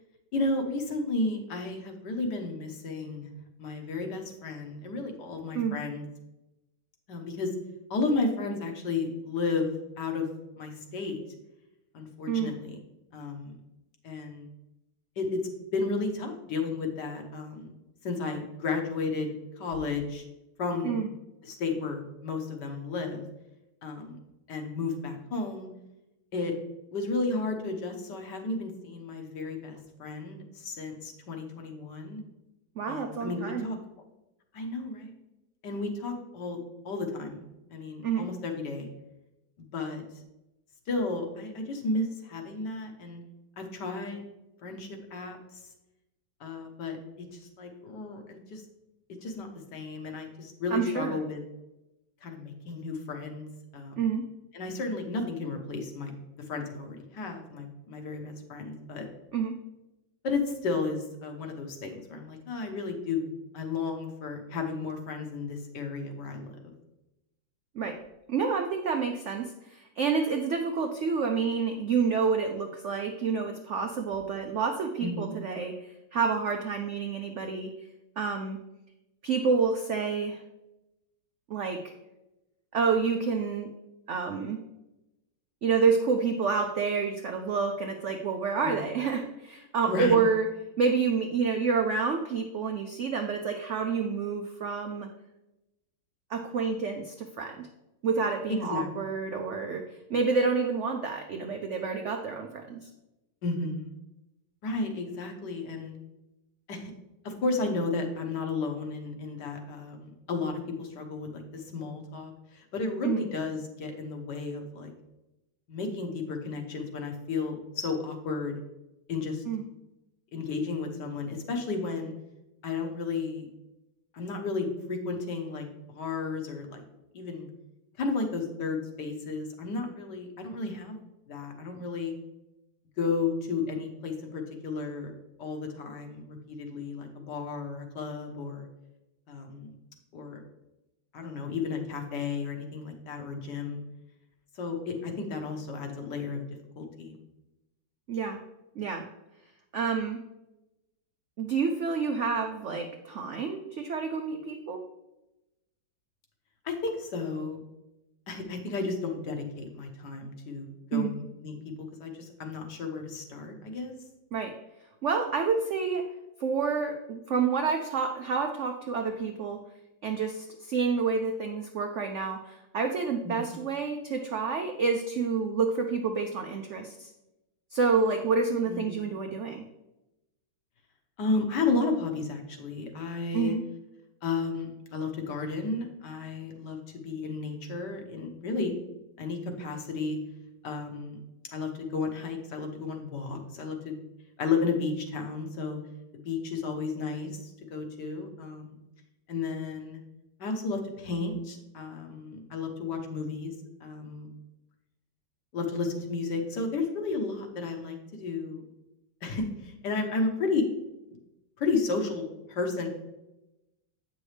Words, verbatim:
You know, recently I have really been missing my very best friend and really all of my Mm, friends um, because all of my friends actually live out of my state, mm, unfortunately. Um, and it, it's been really tough dealing with that um, since I graduated college from mm, the state where most of them live um, and moved back home. It was really hard to adjust, so I haven't even seen my very best friend since twenty twenty-one, wow, and, that's a I long mean, we time. talk a I know, right? And we talk all all the time, I mean, Mhm, almost every day, but still, I I just miss having that, and I've tried friendship apps, uh, but it's just like, oh, it just it's just not the same, and I just really I'm struggle sure. with kinda making new friends, um, Mhm, and I certainly nothing can replace my the friends I already have, my my very best friends, but mhm, but it still is, uh, one of those things where I'm like, "Oh, I really do I long for having more friends in this area where I live." right. No, I think that makes sense, and it's it's difficult too. I mean, you know what it looks like, you know it's possible, but lots of people Mhm. today have a hard time meeting anybody. Um, People will say, like, "Oh, you can, um, you know, there's cool people out there, you just gotta look," and it's like, "Well, where are they?" Right. Um, Right. or maybe you me you know, you're around people and you see them, but it's like, how do you move from acquaintance to friend without it being Exactly. awkward, or maybe they don't even want that, you know, maybe they've already got their own friends. Mhm. Right, exactly, and of course, I know that I'm not alone in in that, um, a lot of people struggle with, like, the small talk, but it really Mhm, does get in the way of, like, making deeper connections when I feel so awkward in just mm, engaging with someone, especially when I don't really I'm not really frequenting, like, bars or, like, even kind of like those third spaces. I'm not really I don't really have that. I don't really go to any place in particular all the time repeatedly, like a bar or a club or, um, or I don't know, even a cafe or anything like that or a gym. So, it I think that also adds a layer of difficulty. yeah, yeah. Um, do you feel you have, like, time to try to go meet people? I think so. I I think I just don't dedicate my time to go Mhm. m meet people because I just I'm not sure where to start, I guess. Right. Well, I would say, for from what I've talked how I've talked to other people and just seeing the way that things work right now, I would say the best Mhm. way to try is to look for people based on interests. So, like, what are some of the things you Mm. enjoy doing? Um, I have a lot of hobbies, actually. I, Mhm. um, I love to garden. I love to be in nature in really any capacity. Um, I love to go on hikes. I love to go on walks. I love to I live in a beach town, so the beach is always nice to go to. Um, and then I also love to paint. Um, I love to watch movies. Um, love to listen to music. So there's really a lot that I like to do. and I'm I'm a pretty pretty social person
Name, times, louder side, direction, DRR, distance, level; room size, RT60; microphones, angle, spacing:
voice 1, 0.3-3.3 3.6-6.0 7.1-7.5 7.9-10.3 10.6-11.2 11.9-12.8 13.1-13.6 14.0-14.5 15.2-15.4 15.7-17.7 18.0-20.2 20.6-21.0 21.4-23.2 23.8-24.2 24.5-25.7 26.3-26.5 26.9-32.2 32.9-33.8 34.5-35.1 35.6-36.6 36.8-37.4 37.7-38.9 39.6-40.0 40.9-43.2 43.6-44.2 44.6-45.4 46.4-48.6 49.2-51.4 52.2-53.5 53.7-54.1 54.5-59.1 60.2-66.7 75.0-75.3 88.6-88.8 89.9-90.2 98.5-98.9 103.4-103.9 104.6-106.0 106.7-106.9 107.2-114.9 115.7-118.6 119.1-119.4 120.3-122.1 122.6-123.5 124.1-125.7 125.9-126.8 127.1-127.5 128.0-131.0 131.3-132.1 133.0-135.1 135.4-138.7 139.3-139.7 140.1-140.4 141.1-143.8 144.5-146.4 146.8-147.2 156.6-157.6 158.3-163.9 173.2-173.5 178.7-179.0 181.2-183.6 184.2-188.7 189.2-190.2 190.6-191.2 191.5-194.0 194.4-195.8 196.2-197.3 197.7-198.8 199.3-200.0 200.4-203.5 203.8-204.3 205.5-208.6 209.2-210.7 211.1-211.2 211.6-212.2 212.5-212.9, left 3 dB, 70° left, 3 dB, 1.6 m, -33 dB
voice 2, 32.8-33.7 38.0-38.3 50.7-51.2 54.0-54.3 59.3-59.5 67.7-68.0 68.3-77.7 78.2-78.6 79.2-80.4 81.5-81.9 82.7-83.7 84.1-84.6 85.6-90.5 90.8-95.1 96.3-97.7 98.0-99.8 100.1-102.8 113.0-113.2 119.5-119.6 148.1-148.4 148.8-149.1 149.7-150.2 151.4-154.8 160.9-161.1 164.3-164.5 165.0-166.0 166.4-169.6 170.0-177.1 177.7-179.6 183.3-183.6, right 5 dB, 75° right, 4 dB, 0.6 m, -28 dB
8.4 x 6.1 x 3.2 m, 0.93 s
omnidirectional pair, 2.0 m